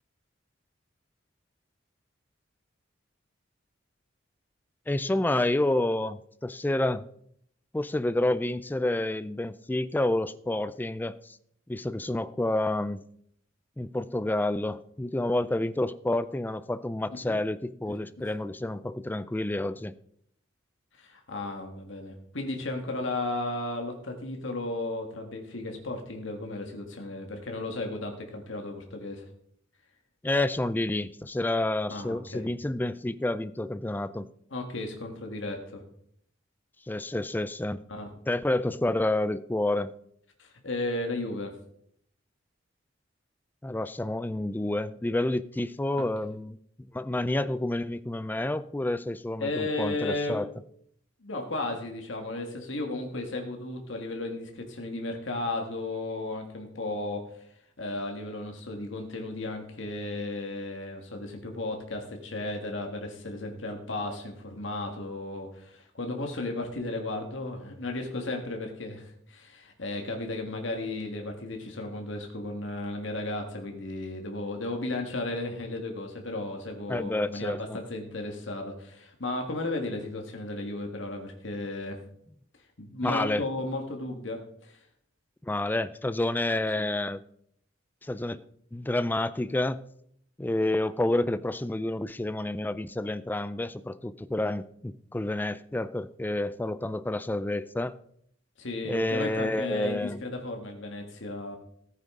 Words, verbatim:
E insomma, io stasera forse vedrò vincere il Benfica o lo Sporting, visto che sono qua in Portogallo. L'ultima volta ha vinto lo Sporting, hanno fatto un macello i tifosi, speriamo che siano un po' più tranquilli oggi. Ah, va bene. Quindi c'è ancora la lotta a titolo tra Benfica e Sporting? Com'è la situazione? Perché non lo seguo tanto il campionato portoghese. Eh, sono lì lì, stasera Ah, se, ok. se vince il Benfica ha vinto il campionato. Ok, scontro diretto. Sì, sì, sì, sì. Ah. Te qual è la tua squadra del cuore? Eh, la Juve. Allora siamo in due. Livello di tifo, Ok. ehm, ma- maniaco come, come me oppure sei solamente un po' Eh, interessata? no, quasi, diciamo, nel senso io comunque seguo tutto a livello di indiscrezioni di mercato, anche un po' eh, a livello, non so, di contenuti anche, non so, ad esempio podcast, eccetera, per essere sempre al passo, informato. Quando posso le partite le guardo, non riesco sempre perché eh, capita che magari le partite ci sono quando esco con eh, la mia ragazza, quindi devo, devo bilanciare le, le due cose, però Eh seguo in beh, maniera certo. abbastanza interessata. Ma come le vedi la situazione della Juve per ora? Perché Male, molto, molto dubbia. male. Sì. Stagione, stagione drammatica e ho paura che le prossime due non riusciremo nemmeno a vincerle entrambe, soprattutto quella in- col Venezia perché sta lottando per la salvezza. Sì, ultimamente anche in E discreta forma il Venezia.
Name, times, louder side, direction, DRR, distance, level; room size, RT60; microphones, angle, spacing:
voice 1, 4.9-7.1 7.7-11.4 11.7-13.0 13.8-19.9 30.2-34.3 36.9-37.8 38.3-39.9 43.6-50.5 76.9-77.8 83.0-83.4 85.4-87.2 88.0-88.4 88.7-89.9 90.4-98.0 98.8-100.2, left 1 dB, 10° left, 15 dB, 0.3 m, -29 dB
voice 2, 21.0-29.3 31.9-32.4 34.5-35.8 37.9-38.1 40.4-41.5 46.0-46.1 49.4-50.4 51.2-57.2 57.8-82.0 82.8-84.8 86.8-86.9 98.6-101.6, left 2 dB, 75° left, 3 dB, 1.7 m, -34 dB
14.5 x 9.1 x 3.7 m, 0.69 s
head